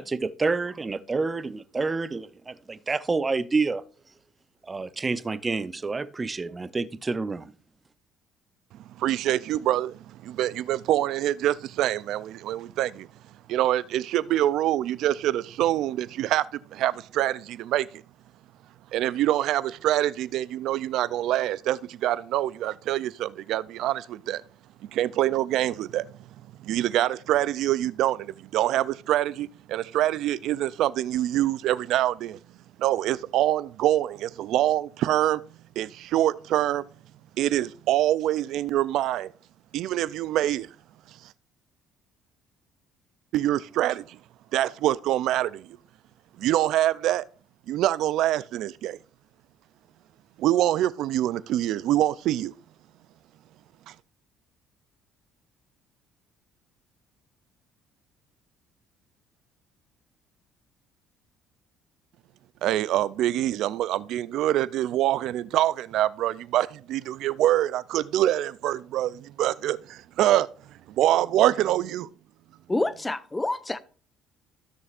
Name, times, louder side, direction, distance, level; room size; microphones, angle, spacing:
voice 1, 0.0-3.8 4.7-7.5, right 3 dB, 25° right, 0.6 m, -28 dB
voice 2, 9.0-13.1 13.5-16.4 16.7-18.0 18.9-24.4 24.9-26.1 26.6-32.4 32.8-35.4 35.8-36.8 37.4-39.3 39.7-40.7 41.2-41.3 43.3-44.2 44.5-45.8 46.4-47.2 47.7-49.0 50.4-52.5 53.9-54.0 62.6-70.5 71.0-72.1, right 13 dB, 70° right, 0.3 m, -25 dB
voice 3, 72.7-73.8, left 2 dB, 15° left, 0.6 m, -27 dB
13.5 x 6.3 x 2.5 m
cardioid pair, 100°, 0 cm